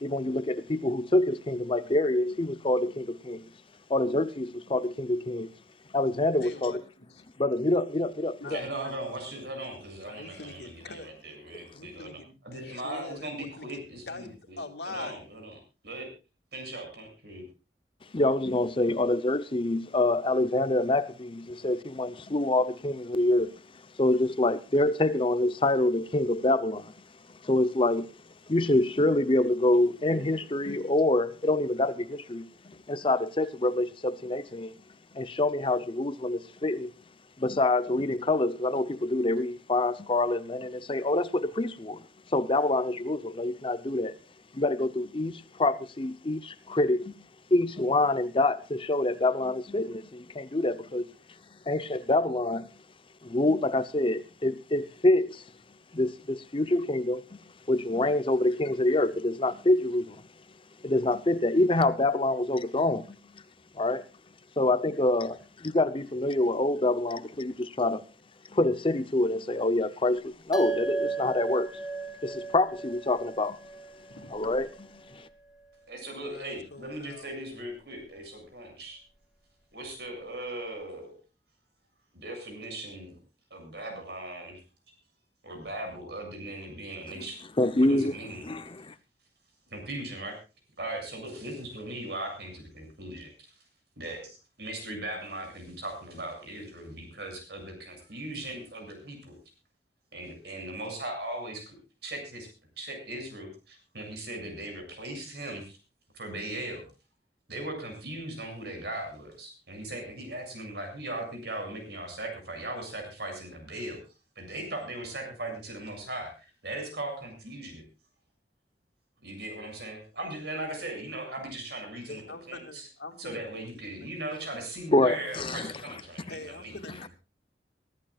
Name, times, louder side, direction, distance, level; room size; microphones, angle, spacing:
voice 1, 0.0-3.5 3.9-5.5 5.9-6.8 7.4-8.6 18.1-23.6 24.0-26.9 27.4-28.1 28.5-34.7 35.1-36.9 37.4-44.1 44.5-47.1 47.5-51.1 51.7-52.7 53.2-55.4 55.9-60.2 60.8-63.2 63.8-64.1 64.6-68.0 68.5-71.9 72.2-73.6 74.3-75.3 87.6-88.1 88.4-88.9 124.9-125.7, left 2 dB, 30° left, 0.8 m, -26 dB
voice 2, 6.4-7.2 8.4-8.6 10.1-11.1 11.7-13.3 13.6-13.8 14.1-15.2 74.1-74.3 76.2-77.3 122.1-123.4 126.3-127.1, left 3 dB, 70° left, 2.5 m, -43 dB
voice 3, 8.5-15.6 15.8-16.1 16.5-17.4 75.9-79.0 79.7-81.1 82.1-83.2 83.5-84.6 85.4-87.4 87.8-88.4 89.7-90.4 90.8-93.3 94.0-99.3 100.1-101.8 102.0-102.5 102.8-105.8 106.1-106.8 107.5-114.0 114.4-117.8 119.2-122.2 122.5-122.9 123.2-127.1, right 1 dB, 65° right, 7.4 m, -38 dB
sound 1, 70.5-75.2, right 3 dB, 5° right, 4.2 m, -35 dB
23.5 x 14.0 x 2.4 m
head